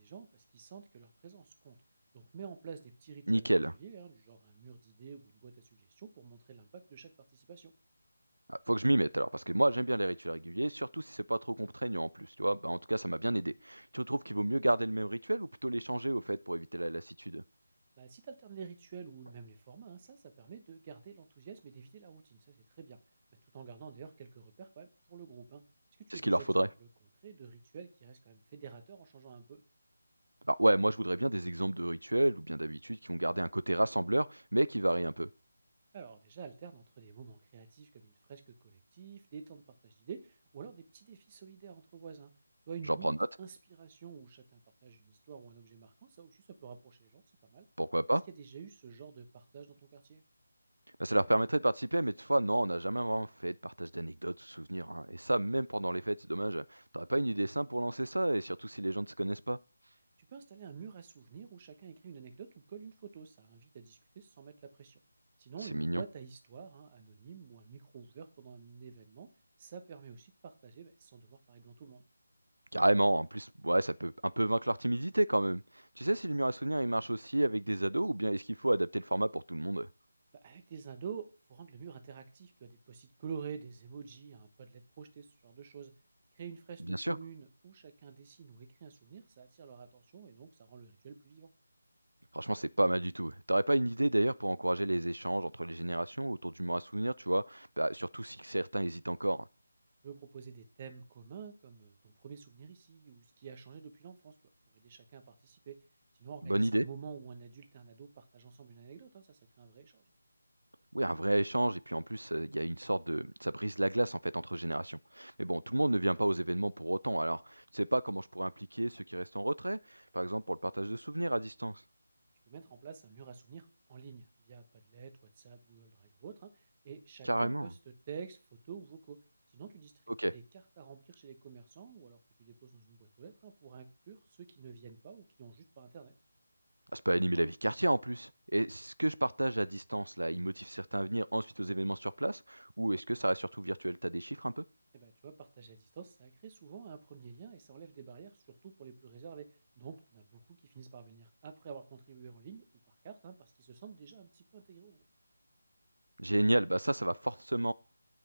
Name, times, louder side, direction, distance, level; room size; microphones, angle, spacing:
voice 1, 0.0-1.8 2.1-3.5 3.8-7.7 18.0-23.0 23.5-25.6 26.0-26.5 26.8-26.9 27.2-29.6 35.9-42.3 42.7-47.7 48.3-50.2 60.3-65.0 65.4-69.3 69.6-72.0 80.3-85.9 86.4-91.5 100.0-104.4 104.7-105.8 106.2-110.0 122.5-126.5 126.8-127.8 128.1-128.4 128.7-129.2 129.5-130.4 130.8-136.1 144.9-152.6 153.0-155.0, right 6 dB, 30° right, 1.1 m, -49 dB
voice 2, 3.3-3.7 8.5-17.4 26.1-26.7 30.5-35.3 42.9-43.2 47.8-48.2 51.0-59.6 65.7-66.0 72.7-79.9 86.9-87.2 92.3-99.4 106.4-106.9 110.9-121.8 127.2-127.7 130.2-130.3 136.9-144.6 156.2-157.7, right 1 dB, 85° right, 0.3 m, -31 dB
9.0 x 5.4 x 5.9 m
figure-of-eight pair, 160°, 0 cm